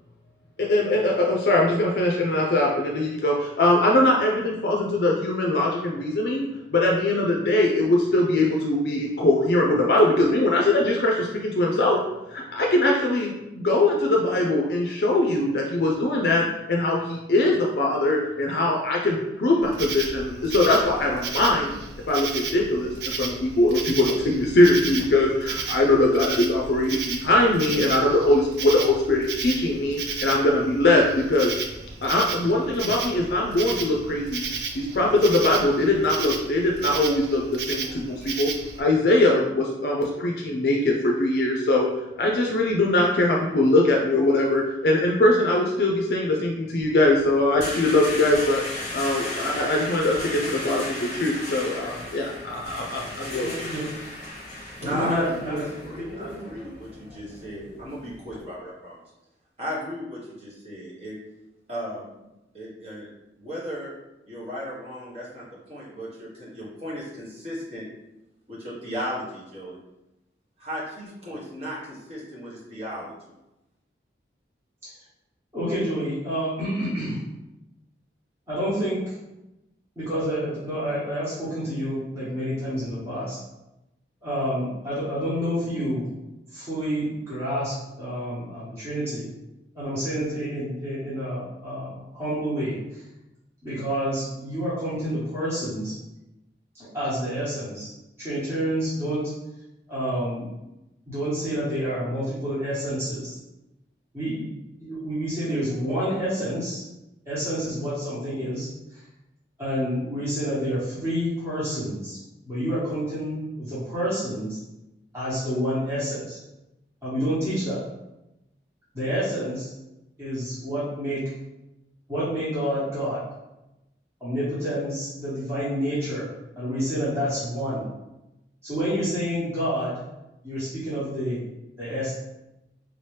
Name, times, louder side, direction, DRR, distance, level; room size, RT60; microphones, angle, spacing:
voice 1, 0.6-6.5 6.7-12.0 12.3-21.7 22.1-22.9 23.2-31.5 32.0-34.4 34.7-38.5 38.8-41.9 42.2-48.6 48.9-53.5, left 2 dB, 60° left, -1 dB, 0.4 m, -21 dB
Insect, 19.6-38.8, right 5 dB, 65° right, 0.4 m, -33 dB
sound 1, 46.8-58.4, left 1 dB, 40° left, 0.9 m, -36 dB
voice 2, 53.4-53.8 54.9-55.6 55.9-56.4 74.8-74.9 75.5-77.2 78.5-79.1 80.0-83.4 84.2-86.1 86.5-89.3 89.7-93.0 93.6-95.9 96.7-97.9 98.2-99.2 99.9-100.4 101.1-103.4 104.1-104.5 104.9-106.8 107.2-109.0 109.6-112.2 112.4-114.6 115.1-116.4 117.0-117.8 118.9-119.7 120.2-121.2 122.1-123.2 124.2-126.3 126.6-127.9 128.6-130.0 130.4-131.4 131.8-132.1, equal, 15° right, -11 dB, 1.3 m, -28 dB
voice 3, 54.8-59.0 59.6-61.2 61.7-62.0 62.5-63.1 63.4-63.9 64.3-67.9 68.5-69.8 70.6-73.1, equal, 35° right, -7 dB, 1.2 m, -35 dB
3.7 x 2.9 x 3.2 m, 0.93 s
head